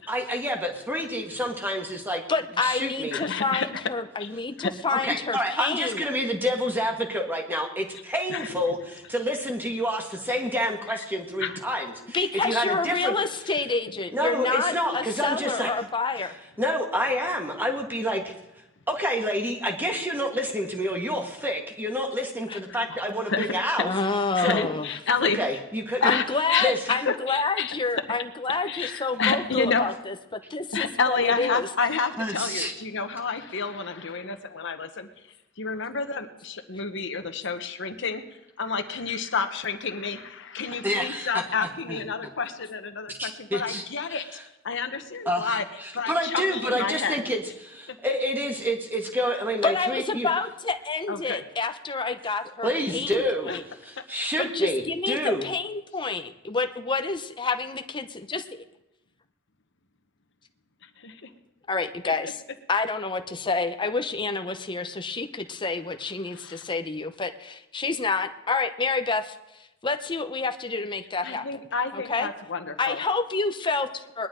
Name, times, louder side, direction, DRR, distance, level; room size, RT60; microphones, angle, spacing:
voice 1, 0.1-2.2 2.6-3.2 4.9-13.2 14.1-15.7 16.6-18.3 18.9-23.9 24.4-24.7 25.3-26.0 26.6-26.8 28.8-28.9 32.2-32.7 40.8-42.0 43.1-43.8 44.1-44.4 45.3-50.3 52.6-53.5 53.8-55.4, equal, 10° right, 2 dB, 1.7 m, -28 dB
voice 2, 2.3-6.1 12.1-16.3 22.5-22.6 23.8-24.9 26.0-31.7 49.6-53.6 54.4-58.4 61.7-62.4 62.7-69.4 69.8-71.4 71.9-72.3 72.8-74.3, left 4 dB, 25° left, 7 dB, 0.7 m, -28 dB
voice 3, 3.1-3.7 4.2-4.3 4.6-4.7 8.3-8.5 10.9-11.0 11.4-11.6 22.9-23.0 23.3-23.5 24.4-25.4 26.0-27.7 28.6-29.9 30.7-35.1 35.6-38.2 38.6-44.3 44.6-45.6 45.9-47.2 47.9-48.0 51.1-51.4 53.5-53.6 61.0-61.3 62.0-62.3 66.3-66.6 71.2-73.0, left 5 dB, 65° left, 8 dB, 1.2 m, -29 dB
21.0 x 11.0 x 3.8 m, 0.93 s
head